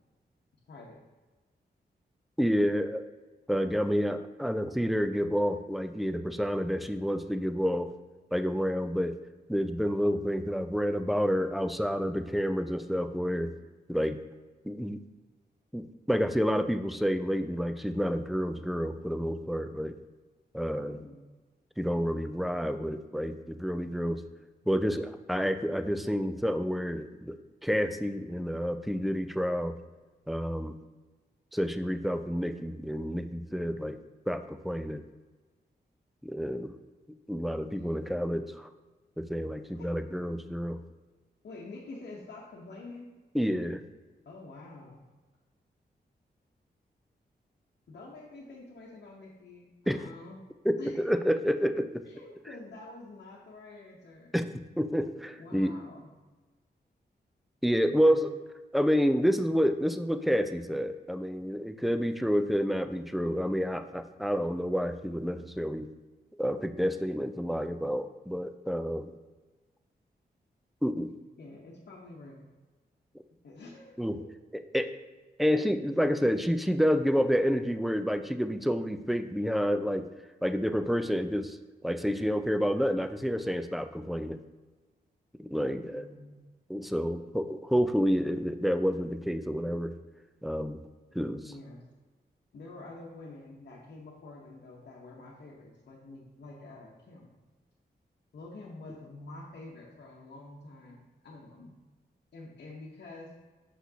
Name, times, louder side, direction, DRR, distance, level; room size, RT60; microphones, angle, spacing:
voice 1, 0.7-1.0 20.9-21.2 37.7-37.9 39.7-39.9 41.4-43.2 44.2-45.0 47.9-50.4 50.8-51.1 52.0-54.3 55.4-56.1 57.8-58.2 71.4-72.5 73.3-74.3 85.7-86.5 91.4-91.8 92.5-97.3 98.3-101.8 102.3-103.3, left 2 dB, 70° left, -5 dB, 1.0 m, -47 dB
voice 2, 2.4-3.0 3.5-7.9 8.3-9.2 9.5-13.5 13.9-14.2 14.7-15.0 15.7-19.9 20.5-21.0 21.8-24.2 24.7-27.4 27.6-29.7 30.3-30.8 31.5-34.0 34.3-35.0 36.2-36.7 37.3-38.7 39.2-40.8 43.3-43.8 49.9-50.0 50.6-52.0 54.3-54.5 54.8-55.7 57.6-58.3 58.7-65.9 66.4-69.1 70.8-71.1 74.0-74.2 74.7-74.9 75.4-80.1 80.4-81.6 81.8-84.4 85.4-86.1 86.7-90.0 90.4-90.8 91.1-91.4, equal, ahead, 9 dB, 0.4 m, -29 dB
5.9 x 5.9 x 2.8 m, 1.2 s
cardioid pair, 75°, 18 cm